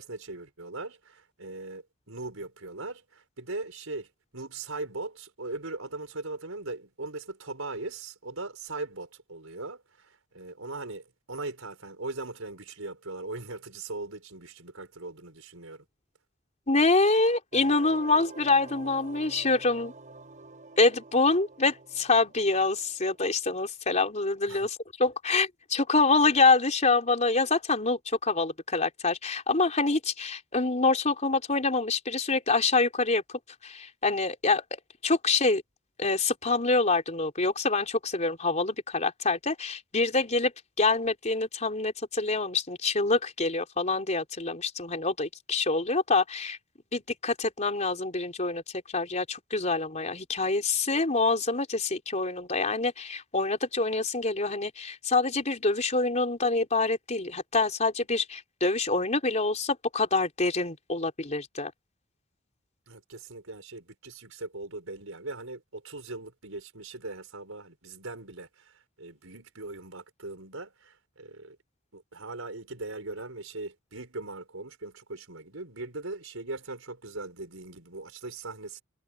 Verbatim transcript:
tersine çeviriyorlar. Ee, noob yapıyorlar. Bir de şey Noob Saibot. O öbür adamın soyadını hatırlamıyorum da onun da ismi Tobias. O da Saibot oluyor. Ee, ona hani ona ithafen. O yüzden muhtemelen güçlü yapıyorlar. Oyun yaratıcısı olduğu için güçlü bir karakter olduğunu düşünüyorum. Ne? İnanılmaz bir aydınlanma yaşıyorum. Ed Boon ve Tobias ya da işte nasıl telaffuz ediliyorsa çok çok havalı geldi şu an bana. Ya zaten Noob çok havalı bir karakter. Ama hani hiç ım, Mortal Kombat oynamamış biri sürekli aşağı yukarı yapıp hani ya çok şey e, spamlıyorlardı Noob'u. Yoksa ben çok seviyorum. Havalı bir karakterde. Bir de gelip gelmediğini tam net hatırlayamamıştım. Çığlık geliyor falan diye hatırlamıştım. Hani o da iki kişi oluyor da bir dikkat etmem lazım birinci oyuna tekrar. Ya çok güzel ama ya. Hikayesi muazzam ötesi iki oyununda. Yani oynadıkça oynayasın geliyor. Hani sadece bir dövüş oyunundan ibaret değil. Hatta sadece bir dövüş oyunu bile olsa bu kadar derin olabilirdi. Evet, kesinlikle yani şey bütçesi yüksek olduğu belli yani ve hani otuz yıllık bir geçmişi de hesaba hani bizden bile e, büyük bir oyun baktığında e, hala iyi ki değer gören ve şey büyük bir marka olmuş. Benim çok hoşuma gidiyor. Bir de de şey gerçekten çok güzel dediğin gibi bu açılış sahnesi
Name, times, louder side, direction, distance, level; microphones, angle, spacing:
voice 1, 0.0-15.8 24.5-24.7 62.9-71.6 71.9-78.8, right 2 dB, 80° right, 5.0 m, -40 dB
voice 2, 16.7-19.9 20.8-35.6 36.0-40.5 40.8-46.6 46.9-48.6 48.9-61.7, left 3 dB, 35° left, 4.1 m, -26 dB
sound 1, 17.5-23.4, right 2 dB, 40° right, 7.1 m, -48 dB
head